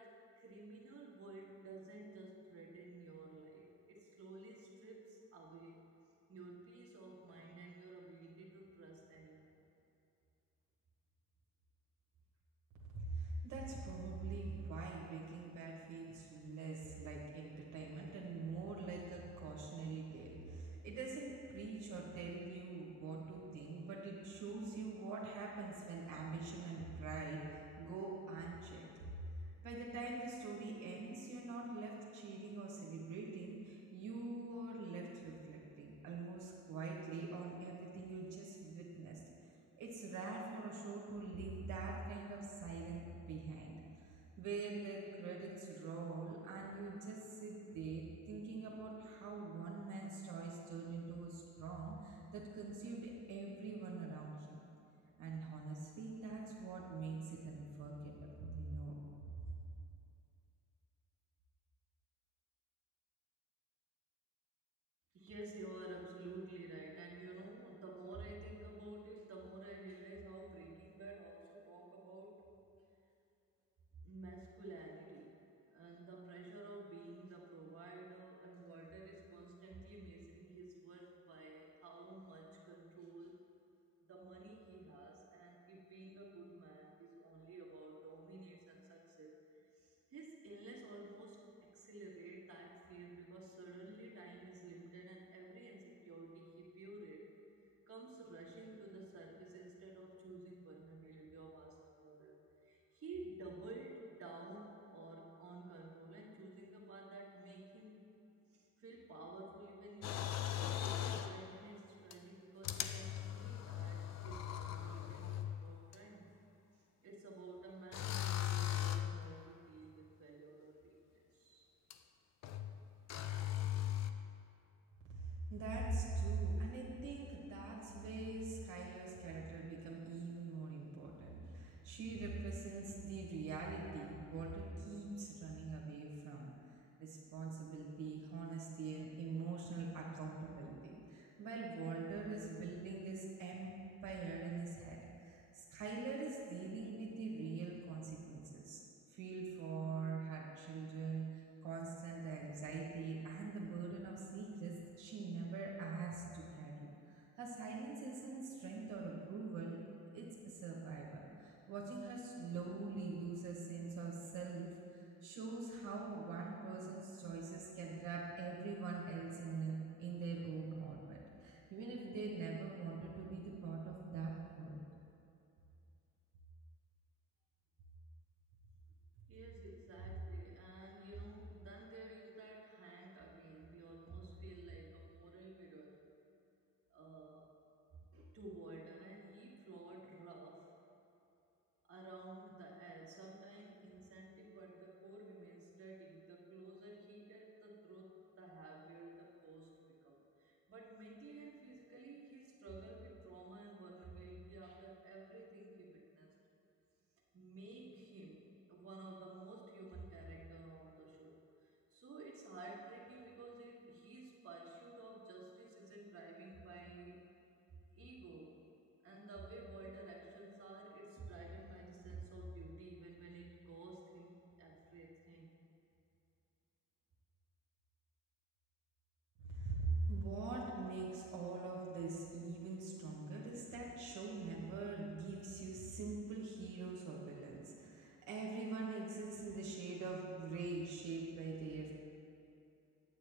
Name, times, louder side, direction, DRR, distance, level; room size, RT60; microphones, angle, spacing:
voice 1, 0.0-5.8 6.3-9.6 65.1-72.4 74.0-75.3 75.7-83.4 84.1-89.3 89.7-97.3 97.9-102.4 102.6-108.0 108.5-110.2 110.6-116.3 117.0-121.7 179.3-186.0 186.9-187.5 188.1-190.7 191.9-206.4 207.3-217.2 218.0-218.5 219.0-225.5, right 2 dB, 50° right, -3 dB, 1.6 m, -53 dB
voice 2, 12.9-29.2 29.6-39.2 39.8-54.6 55.2-58.9 59.2-59.6 125.1-136.5 137.0-143.7 144.0-148.8 149.1-159.8 160.1-174.7 229.4-241.9, right 4 dB, 85° right, -3 dB, 1.1 m, -44 dB
sound 1, 110.0-111.4 112.1-112.2 112.6-115.6 115.9-116.0 117.9-119.2 121.9-122.0 122.4-122.7 123.1-124.1, left 11 dB, 60° left, 0.5 m, -39 dB
8.8 x 8.1 x 3.4 m, 2.6 s
cardioid pair, 90°, 30 cm